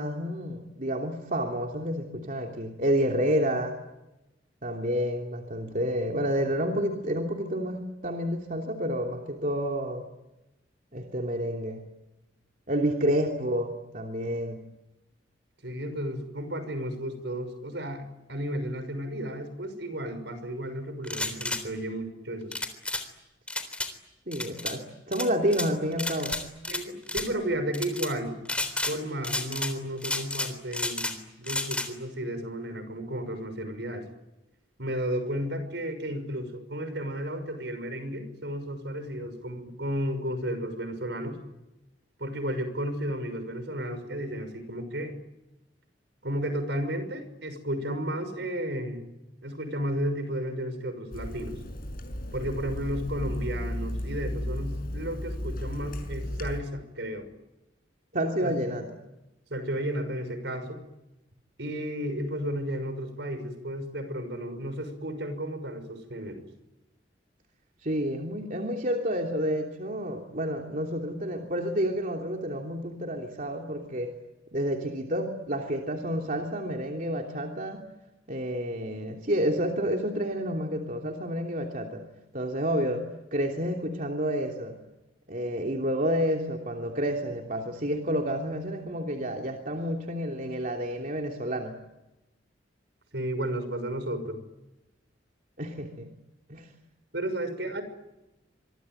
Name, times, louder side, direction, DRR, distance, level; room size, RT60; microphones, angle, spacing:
voice 1, 0.0-3.8 4.6-10.0 10.9-11.8 12.7-14.6 24.3-26.3 58.1-58.9 67.8-74.1 74.5-77.8 78.3-82.0 82.3-83.0 83.3-84.8 85.3-91.7 95.6-96.1 96.5-96.7, equal, 50° right, 1 dB, 3.1 m, -29 dB
voice 2, 15.6-22.6 26.7-28.5 28.9-34.1 34.8-41.4 42.2-45.2 46.2-49.0 49.4-51.6 52.3-57.3 58.4-58.7 59.5-60.8 61.6-66.4 93.1-94.4 97.1-97.8, equal, 75° right, 11 dB, 6.1 m, -33 dB
sound 1, 21.0-21.6 22.5-23.0 23.5-23.9 24.3-24.7 25.1-25.7 26.0-26.8 27.1-27.3 27.7-28.1 28.4-29.0 29.2-29.7 30.0-31.1 31.4-31.9, left 2 dB, 5° left, 3.7 m, -31 dB
Water tap faucet / Sink (filling or washing), 51.1-56.6, left 1 dB, 55° left, 5.9 m, -34 dB
27.0 x 24.0 x 9.3 m, 0.97 s
head